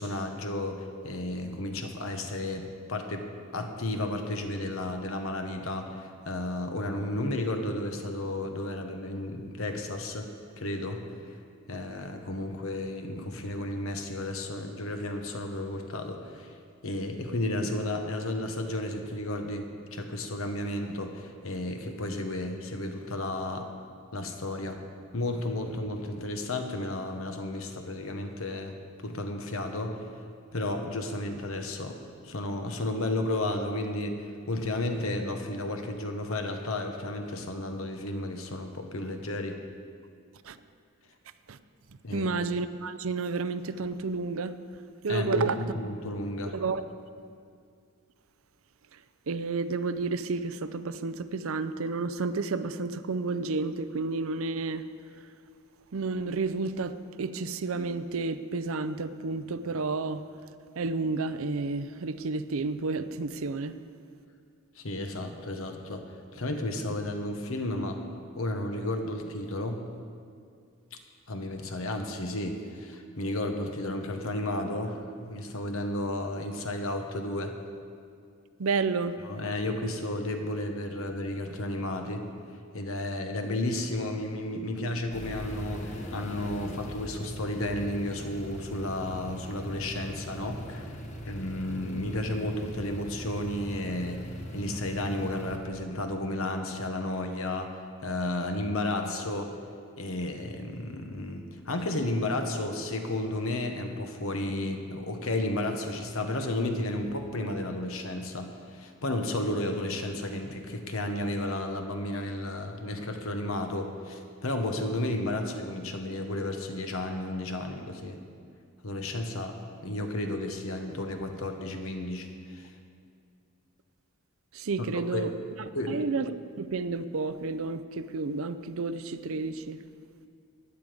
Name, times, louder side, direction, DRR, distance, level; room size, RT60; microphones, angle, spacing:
voice 1, 0.0-10.3 10.6-11.0 11.7-16.5 16.8-23.7 24.1-24.8 25.1-28.7 29.0-30.0 30.5-32.0 32.2-39.6 42.0-42.3 45.1-46.6 64.7-66.0 66.3-68.0 68.3-69.9 71.3-77.5 79.2-82.3 82.7-91.0 91.2-99.5 100.0-118.2 118.8-122.7 124.9-125.3 125.7-126.0, left 1 dB, 70° left, 5 dB, 1.2 m, -33 dB
voice 2, 42.1-44.6 45.0-45.6 46.5-46.8 49.3-54.8 55.9-60.2 60.8-63.7 78.6-79.2 124.5-125.3 125.9-126.3 126.6-129.8, right 4 dB, 65° right, 12 dB, 0.5 m, -31 dB
sound 1, 85.1-95.6, equal, 35° left, 1.1 m, -40 dB
15.0 x 9.8 x 5.1 m, 2.3 s
head